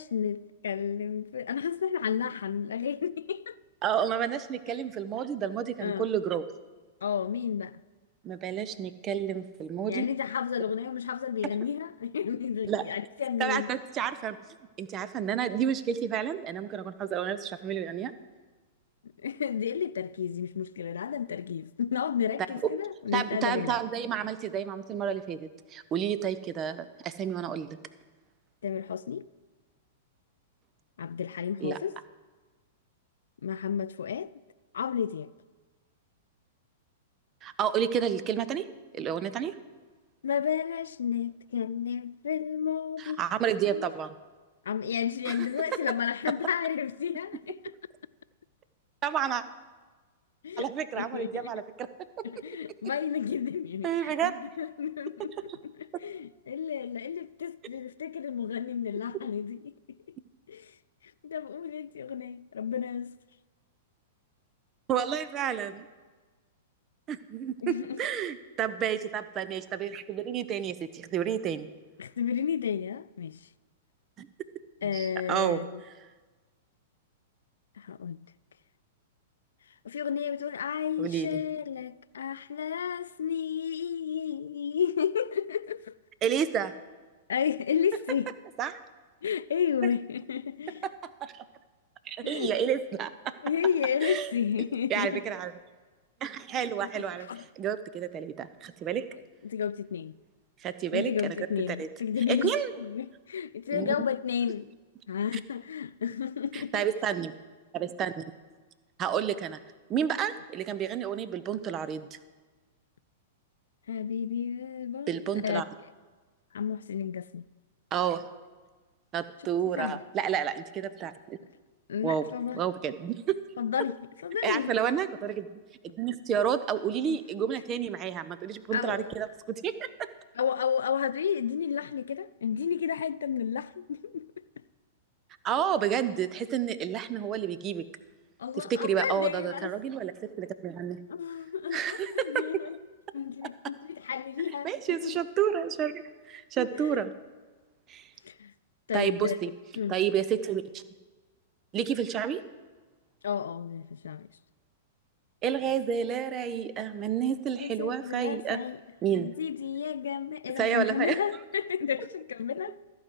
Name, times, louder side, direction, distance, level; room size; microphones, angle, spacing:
voice 1, 0.0-3.6 5.8-6.1 7.0-7.8 9.9-13.7 19.2-23.8 28.6-29.3 31.0-32.0 33.4-34.3 34.7-35.3 40.2-43.2 43.6-43.9 44.7-47.7 50.4-50.7 51.0-51.6 52.2-59.7 60.5-60.7 61.2-63.1 67.6-68.0 72.0-73.4 74.8-75.8 77.8-78.2 79.8-85.9 87.3-88.3 89.2-90.9 92.2-92.6 93.4-95.2 96.8-97.4 99.4-100.1 100.9-104.7 105.1-106.8 113.9-115.6 116.5-117.5 119.8-120.0 121.9-122.6 123.6-124.7 127.1-127.2 128.7-129.1 130.4-134.3 138.4-139.7 141.1-142.8 143.1-145.2 146.7-147.0 148.2-148.5 148.9-149.4 149.8-150.0 153.2-154.3 157.5-158.8 159.1-162.8, left 8 dB, 65° left, 0.3 m, -32 dB
voice 2, 3.8-6.4 8.2-10.1 12.7-12.8 13.4-14.4 14.8-18.1 23.1-27.8 31.6-31.8 37.4-38.7 38.9-39.5 43.0-44.1 45.3-45.5 49.0-49.4 50.6-51.9 52.2-52.3 53.8-54.4 55.9-56.0 64.9-65.9 67.1-71.7 74.2-74.3 74.8-75.6 81.0-81.4 86.2-86.7 88.6-88.8 90.8-91.4 92.1-93.3 94.0-94.3 94.9-95.5 96.2-99.0 100.6-101.1 101.4-101.5 101.8-101.9 102.3-102.7 103.7-103.9 106.5-107.3 107.7-108.2 109.0-109.6 109.9-112.1 115.1-115.6 117.9-118.2 119.1-121.4 122.0-122.3 122.5-123.4 124.4-125.5 125.8-130.1 135.4-137.8 138.6-140.1 140.4-141.0 141.7-142.6 144.6-147.1 147.9-148.1 148.9-149.5 149.9-150.8 151.7-152.4 155.4-158.6 159.0-159.3 160.6-161.2, right 9 dB, 30° right, 0.6 m, -30 dB
14.5 x 4.8 x 7.8 m
figure-of-eight pair, 100°, 0 cm